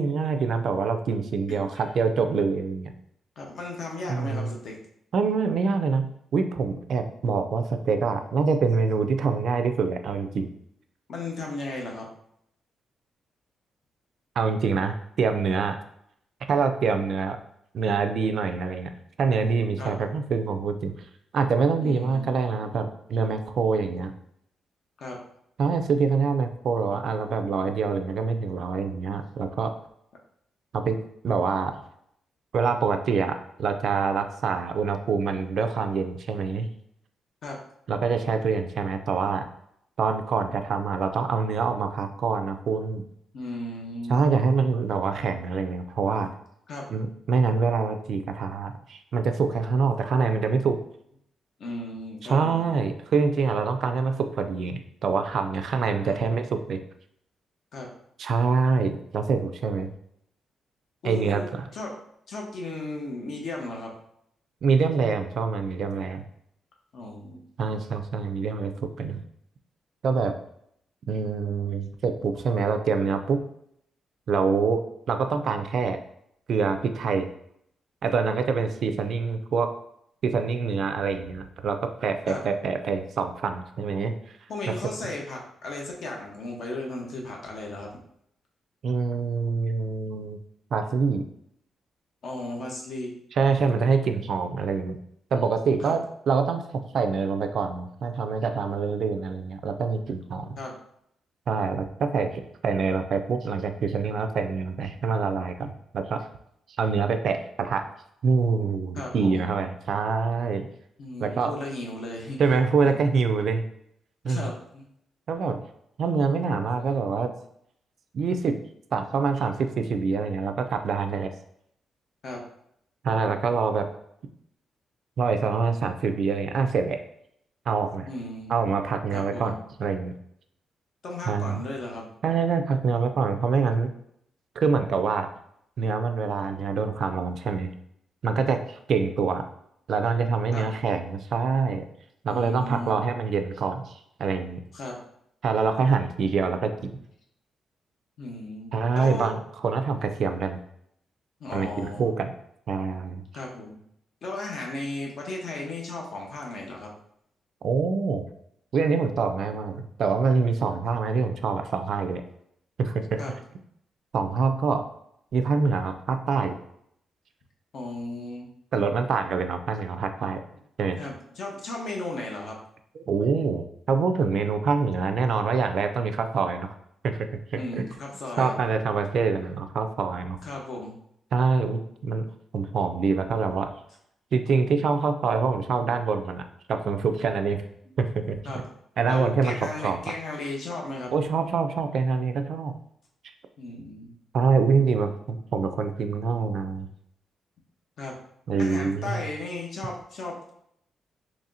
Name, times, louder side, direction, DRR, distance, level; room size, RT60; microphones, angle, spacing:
voice 1, 0.0-2.9 4.1-4.5 5.1-10.5 14.4-15.8 16.5-17.4 17.7-18.9 19.2-20.9 21.3-24.1 25.6-29.7 30.7-31.0 31.2-31.7 32.5-36.7 37.9-39.4 40.0-43.0 44.1-46.3 46.9-50.8 52.2-56.8 58.2-59.9 61.0-61.6 64.6-66.2 67.6-69.2 70.0-70.3 71.1-73.4 74.3-76.0 76.5-77.3 78.0-79.7 80.2-84.1 88.8-90.4 90.7-91.2 93.4-95.0 95.3-96.7 96.9-100.5 101.5-106.2 106.8-107.8 108.2-110.7 111.2-111.5 112.4-113.6 114.2-114.5 115.3-115.6 116.0-117.3 118.1-118.6 118.9-121.3 123.0-123.9 125.2-127.0 127.7-128.1 128.5-130.1 131.3-131.6 132.2-133.9 134.6-135.3 135.8-137.7 138.2-139.4 139.9-141.8 142.2-144.6 145.4-147.0 148.7-150.6 151.5-152.3 152.7-153.2 157.6-158.3 158.7-162.2 162.8-163.2 164.1-164.8 165.3-166.6 168.7-170.4 170.8-171.0 173.1-176.7 177.0-177.8 178.4-180.4 181.3-182.2 182.5-183.7 184.3-186.4 186.7-187.6 188.0-188.4 189.0-189.5 189.8-190.0 191.1-192.7 194.3-196.9 198.5-199.2, right 5 dB, 55° right, 8 dB, 0.3 m, -25 dB
voice 2, 3.4-4.8 11.1-12.1 19.8-19.9 21.8-22.3 25.0-25.2 37.4-37.6 43.3-44.3 46.7-46.9 51.6-52.7 56.1-56.2 57.7-57.9 61.0-61.9 62.3-63.9 66.9-67.4 82.3-82.4 84.5-87.9 92.2-93.1 95.8-96.0 100.6-100.8 108.9-109.4 111.0-112.4 112.8-113.1 114.2-114.8 122.2-122.4 128.1-128.6 129.1-129.5 131.0-132.1 140.5-140.7 142.3-143.0 144.7-145.0 148.2-149.3 151.4-152.1 153.3-153.8 154.2-156.9 163.2-163.3 167.7-168.5 171.0-172.6 177.5-178.5 180.4-181.0 188.4-188.6 189.1-191.1 193.6-194.1 198.0-198.2 198.6-200.5, left 2 dB, 50° left, 0 dB, 0.8 m, -35 dB
4.1 x 3.0 x 2.5 m, 0.71 s
wide cardioid pair, 170°, 0 cm